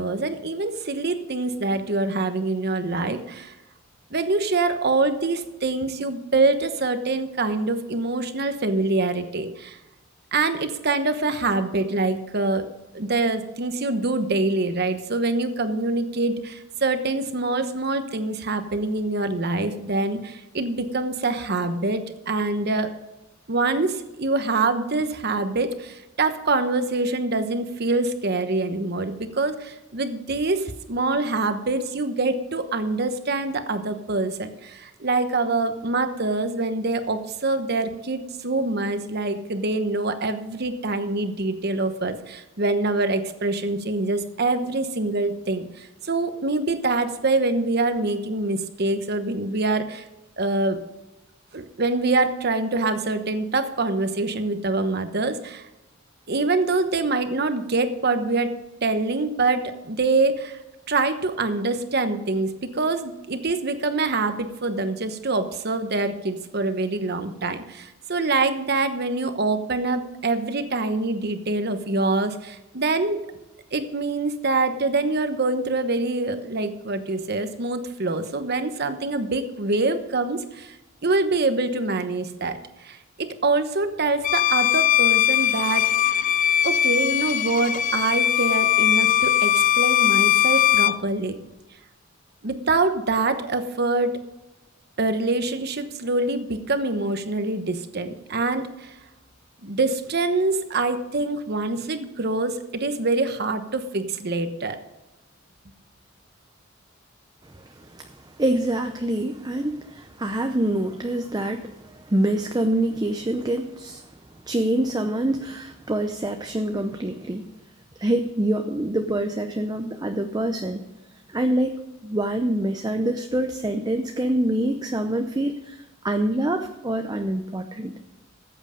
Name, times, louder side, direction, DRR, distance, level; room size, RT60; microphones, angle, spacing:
voice 1, 0.0-3.5 4.1-9.8 10.3-22.9 23.5-50.1 50.4-50.8 51.5-55.7 56.3-58.5 58.8-60.6 60.9-73.2 73.7-80.8 81.0-85.9 86.6-91.4 92.4-94.1 95.0-98.9 99.6-104.8, right 3 dB, 55° right, 9 dB, 1.1 m, -25 dB
Bowed string instrument, 84.2-91.0, left 10 dB, 40° left, 0.5 m, -20 dB
voice 2, 107.4-114.1 114.5-117.5 118.0-120.8 121.3-127.9, right 1 dB, 20° right, 6 dB, 0.6 m, -26 dB
14.0 x 8.1 x 5.1 m, 1.0 s
head